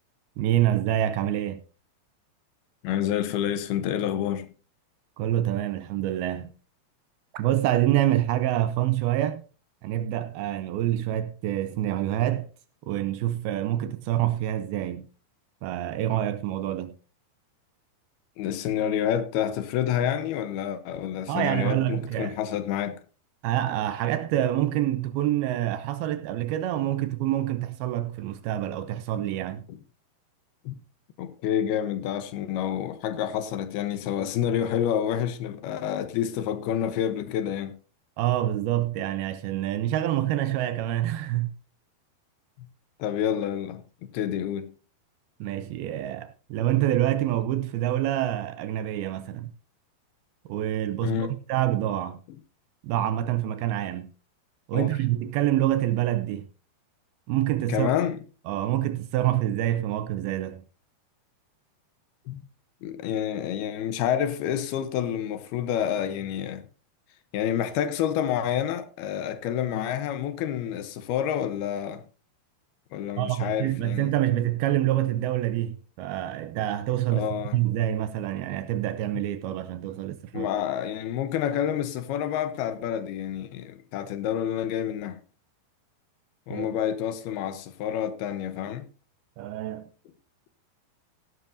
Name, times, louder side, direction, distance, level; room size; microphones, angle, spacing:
voice 1, 0.4-1.6 5.2-6.5 7.3-9.4 9.8-12.5 12.9-15.1 15.6-17.0 21.3-22.4 23.4-29.7 38.2-41.5 45.4-49.5 50.5-52.2 52.8-54.1 54.7-56.5 57.3-57.9 58.5-60.6 73.2-77.3 77.5-80.5 86.5-86.7 89.4-89.9, right 13 dB, 80° right, 2.3 m, -26 dB
voice 2, 2.8-4.5 18.4-23.0 29.7-29.8 30.7-30.8 31.2-37.8 42.6-42.7 43.0-44.7 51.0-51.4 54.7-54.9 57.7-58.2 62.3-62.4 62.8-66.7 67.3-72.0 72.9-74.1 77.1-77.6 80.3-85.2 86.5-88.9, left 10 dB, 75° left, 2.6 m, -28 dB
16.0 x 12.0 x 2.6 m
omnidirectional pair, 4.9 m